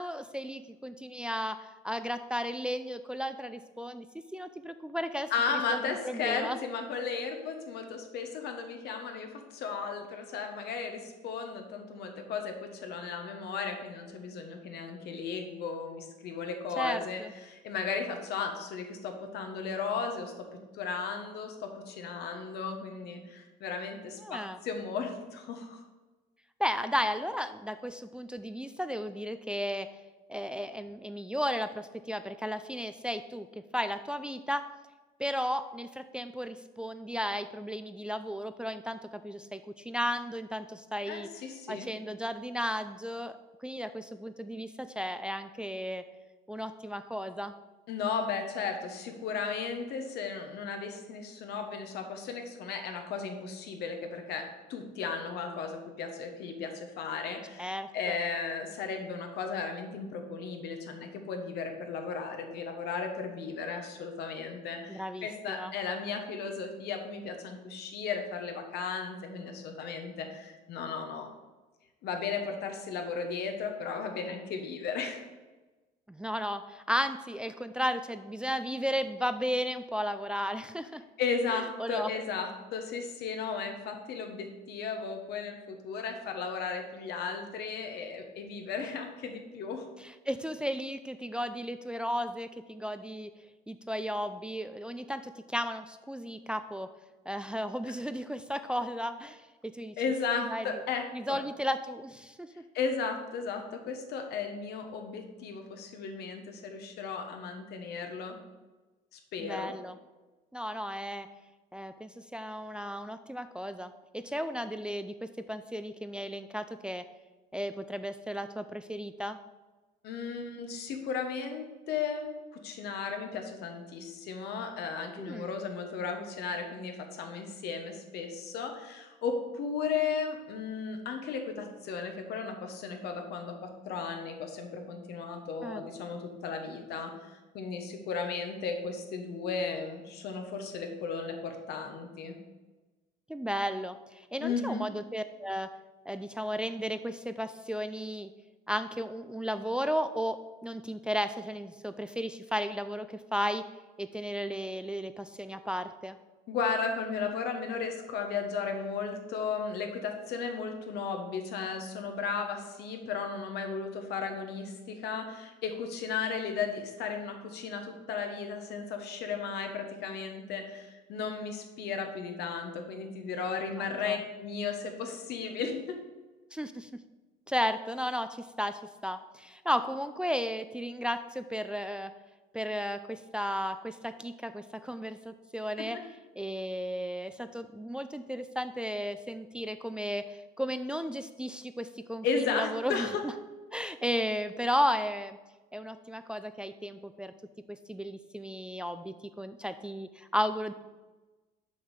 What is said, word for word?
sei lì che continui a a grattare il legno e con l'altra rispondi: "Sì, sì, non ti preoccupare che adesso ti Ah, ma risolvo te il problema." scherzi, ma con le AirPods molto spesso quando mi chiamano io faccio altro, cioè magari rispondo, tanto molte cose poi ce l'ho nella memoria, quindi non c'è bisogno che neanche leggo, mi scrivo le cose Certo. e magari faccio altro, sono lì che sto potando le rose o sto pitturando, sto cucinando, quindi veramente Ah. spazio molto. Beh, a dai, allora da questo punto di vista devo dire che è è è migliore la prospettiva, perché alla fine sei tu che fai la tua vita, però nel frattempo rispondi ai problemi di lavoro, però intanto capito stai cucinando, intanto Eh stai sì, sì. facendo giardinaggio, quindi da questo punto di vista c'è è anche un'ottima cosa. No, beh certo, sicuramente se no non avessi nessun hobby, nessuna passione, che secondo me è una cosa impossibile, anche perché tutti hanno qualcosa a cui piace che gli piace fare, Certo. ehm, sarebbe una cosa veramente improponibile, cioè non è che puoi vivere per lavorare, devi lavorare per vivere, assolutamente. Questa è Bravissima. la mia filosofia, poi mi piace anche uscire, far le vacanze, quindi assolutamente no, no, no. Va bene portarsi il lavoro dietro, però va bene anche vivere. No, no, anzi è il contrario, cioè bisogna vivere, va bene un po' lavorare. O Esatto, no? esatto. Sì, sì, no, ma infatti l'obiettivo poi nel futuro è far lavorare più gli altri e e vivere anche di più. E tu sei lì che ti godi le tue rose, che ti godi i tuoi hobby, o ogni tanto ti chiamano: "Scusi capo, ehm, ho bisogno di questa cosa", e tu dici: "Sì, dai, Esatto, ri ecco. risolvitela tu." Esatto, esatto. Questo è il mio obiettivo possibilmente, se riuscirò a mantenerlo. Spero. Bello. No, no, è ehm, penso sia una un'ottima cosa. E c'è una delle di queste pansioni che mi hai elencato che, ehm, potrebbe essere la tua preferita? Mhmm, sicuramente cucinare mi piace tantissimo, ehm, anche mio Mh. moroso è molto bravo a cucinare, quindi facciamo insieme spesso. Oppure, mhmm, anche l'equitazione, che quella è una passione che ho da quando ho quattro anni, che ho sempre continuato, Ah. diciamo, tutta la vita. Quindi sicuramente queste due sono forse le colonne portanti. Che bello. E non c'è un Mh-mh. modo per, ehm, diciamo rendere queste passioni anche u un lavoro o non ti interessa? Cioè nel senso preferisci fare il lavoro che fai e tenere le le le passioni a parte? Guarda, col mio lavoro almeno riesco a viaggiare molto. L'equitazione è molto un hobby, cioè sono brava sì, però non ho mai voluto fare agonistica e cucinare, l'idea di stare in una cucina tutta la vita senza uscire mai praticamente, non mi ispira più di tanto, quindi ti dirò No, rimarrei no. nel mio se possibile. Certo, no, no, ci sta, ci sta. No, comunque ti ringrazio per per questa questa chicca, questa conversazione. Ehm, è stato molto interessante sentire come come non gestisci questi confini lavoro Esatto. vita, ehm, però è è un'ottima cosa che hai tempo per tutti questi bellissimi hobby. Ti con cioè ti auguro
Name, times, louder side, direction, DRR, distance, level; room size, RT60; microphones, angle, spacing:
voice 1, 0.0-4.1 4.3-6.6 16.8-17.3 24.2-24.6 26.6-29.9 30.3-33.5 33.7-34.6 35.2-41.3 41.7-43.4 43.6-46.0 46.5-47.5 57.6-58.2 64.9-65.7 76.1-81.0 81.5-82.1 90.0-93.3 93.7-96.9 97.3-100.0 100.3-100.8 101.1-102.5 109.4-110.0 110.5-111.3 111.7-117.0 117.5-119.4 125.2-125.5 135.6-135.8 143.3-145.7 146.1-148.3 148.7-150.4 150.6-153.6 154.0-156.2 174.0-174.2 176.5-176.9 177.5-182.1 182.5-186.0 186.4-193.3 193.7-195.4 195.7-197.3 197.7-200.7, equal, 5° right, 9 dB, 0.4 m, -34 dB
voice 2, 5.3-20.3 20.7-25.8 41.1-41.9 47.9-71.3 72.0-75.2 81.2-89.8 100.0-101.4 102.7-108.3 109.1-109.7 120.0-122.3 122.6-142.4 144.4-144.8 156.5-176.0 185.8-186.0 192.2-193.2, left 5 dB, 75° left, 5 dB, 1.4 m, -35 dB
6.9 x 5.4 x 6.5 m, 1.2 s
cardioid pair, 110°, 17 cm